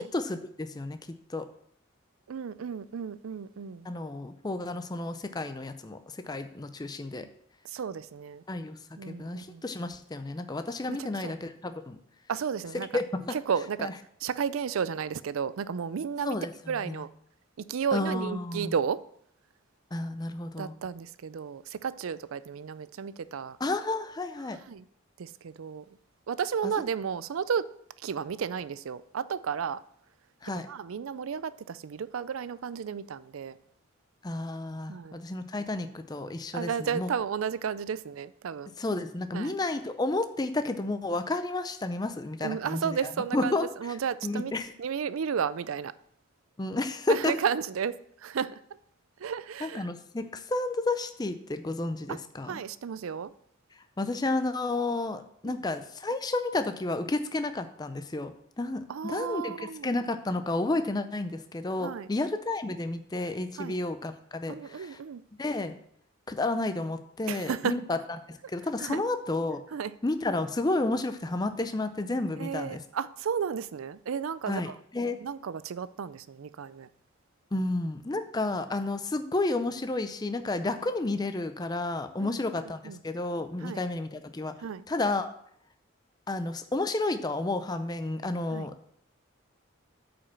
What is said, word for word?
ヒットするんですよね、きっと。うんうんうんうんうん。あの、邦画のその世界のやつも、世界の中心でそうですね。愛をう叫ぶ。ヒットん。しましたよね。なんか私が見てめちゃくちゃ。ないだけで多分、あ、そうですよね。なんか世界結構、なんかは、社会現象じゃないですけど、なんかもうみんな見そうでてるすよね。ぐらいの勢いの人気あ度あ、ああ、なるほだったど。んですけど、セカチュウとか言ってみんなめっちゃ見てた、ああ、はいはい。はい、ですけど、私もまああそ、でもその時は見てないんですよ。後から、でもはい。まあみんな盛り上がってたし見るかぐらいの感じで見たんで、ああ、はい。私のタイタニックと一緒あ、じゃあ、ですね。じゃあ多も分同じ感じですね。多う、分。そうです。なんかはい。見ないと思っていたけど、もう分かりました、見ます、みたいなうん、あ、そうです。感じで、あそんな感じです。の、もうじゃあちょっと見、見て、見、見るわ、みたいな うん。感じです。なんかあの、セックスザ・シティってご存知ですあ、はか？い、知ってますよ。私はあの、なんか最初見た時は受け付けなかったんですよ。な、あなんで受け付けなかったのか覚えてないんですけあ、はど、い、リアルタイムで見て はい。エイチビーオー かなんかで、うんうんうん。で、くだらないと思って見なかったんですけど、ただそのはい。後はい。見たらすごい面白くてハマってしまって全部見たんです。へえ、あ、そうなんですね。え、なんかじゃはい。あ、で、なんかが違ったんですね、にかいめ。うん、なんか、あの、すっごい面白いし、なんか楽に見れるから面うんうん白かったんですうん。けど、2はい。回目に見たときは。はい。ただ、あの、面白いとは思う反面、あはい。の、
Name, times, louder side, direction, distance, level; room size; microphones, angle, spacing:
voice 1, 0.0-1.5 3.8-7.3 8.5-12.0 12.7-13.4 13.8-13.9 16.2-17.0 17.9-18.7 19.9-20.8 23.6-24.6 26.6-26.7 30.4-30.7 34.2-37.1 38.8-44.0 44.2-44.7 46.6-47.3 49.6-52.6 54.0-65.0 65.4-65.8 66.3-68.0 68.3-69.6 70.0-72.8 74.5-75.2 77.5-84.5 84.9-85.3 86.3-88.7, left 2 dB, 20° left, 0.4 m, -31 dB
voice 2, 2.3-3.9 7.2-7.3 7.6-8.4 9.0-9.6 10.9-11.4 12.3-13.0 13.3-13.9 14.2-16.4 16.7-17.1 17.7-19.0 20.6-23.6 24.7-24.8 25.2-25.8 26.3-27.7 28.0-29.8 30.5-33.6 34.9-35.2 36.5-38.7 39.3-39.6 42.4-44.5 44.8-45.9 47.1-48.0 48.2-48.6 49.2-49.9 52.1-52.2 52.4-53.3 55.4-55.6 58.9-59.9 61.8-62.1 63.6-63.8 64.5-65.2 67.3-67.8 68.8-69.0 69.7-69.9 72.4-74.8 75.2-76.9 82.2-83.0 83.6-83.8 84.6-84.8 88.5-88.7, right 7 dB, 80° right, 0.4 m, -33 dB
8.6 x 5.2 x 5.8 m
head